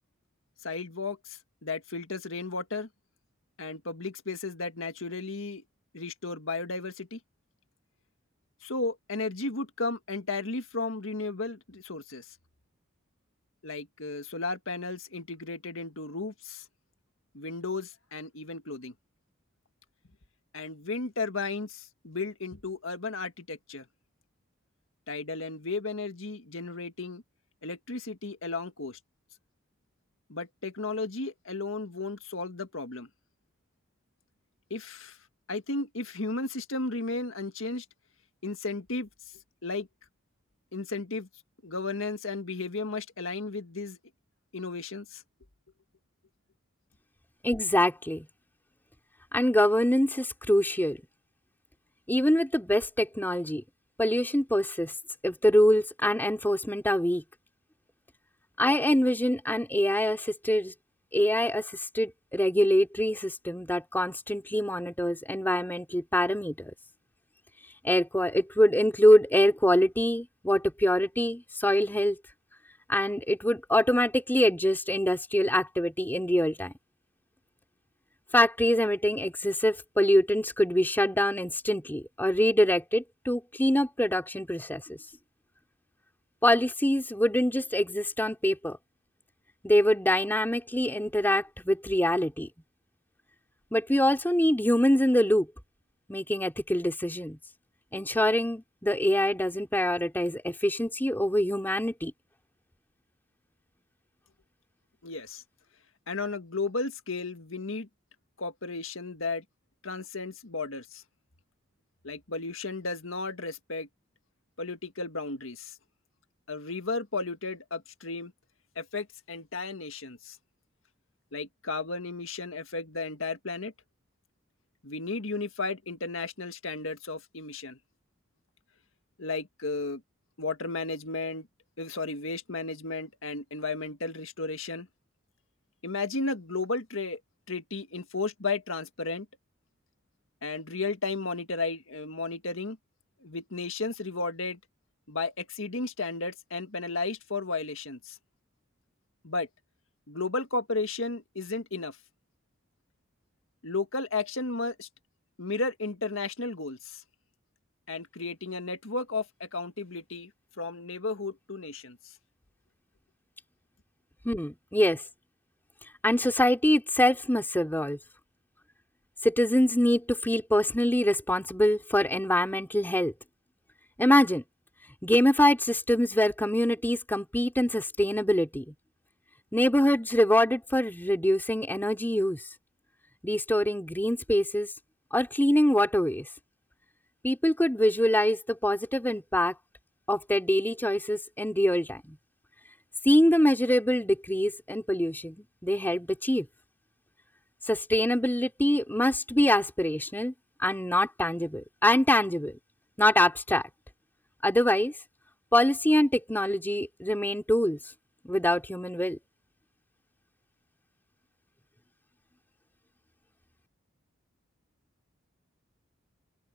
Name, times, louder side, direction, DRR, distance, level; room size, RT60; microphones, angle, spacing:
voice 1, 0.6-2.9 3.6-5.6 5.9-7.2 8.6-12.3 13.6-16.6 17.3-18.9 20.5-23.9 25.1-27.2 27.6-29.0 30.3-33.1 34.7-35.2 35.5-37.9 38.4-39.1 39.6-39.9 40.7-41.3 41.6-44.0 44.5-45.2 105.0-105.4 106.1-107.9 108.4-109.4 109.8-111.0 112.0-113.9 114.6-115.7 116.5-118.3 118.8-120.4 121.3-123.7 124.8-127.8 129.2-130.0 130.4-131.5 131.8-134.9 135.8-137.2 137.5-139.3 140.4-142.8 143.2-144.6 145.1-148.2 149.2-149.5 150.1-152.0 153.6-154.9 155.4-157.0 157.9-160.3 160.6-162.0, left 3 dB, 80° left, 1.8 m, -34 dB
voice 2, 47.4-48.3 49.3-51.0 52.1-53.6 54.0-54.9 55.2-57.2 58.6-60.7 61.1-66.7 67.8-72.2 72.9-76.7 78.3-85.0 86.4-88.8 89.6-92.5 93.7-95.5 96.1-97.4 97.9-102.1 164.2-165.0 166.0-168.0 169.2-173.1 174.0-174.4 175.0-178.7 179.5-182.4 183.2-184.7 185.1-186.3 187.2-189.5 190.1-192.2 193.0-196.5 197.6-200.3 200.6-202.5 203.0-203.6 204.4-204.9 205.5-207.8 208.2-209.2, left 1 dB, 10° left, 3.6 m, -24 dB
open air
head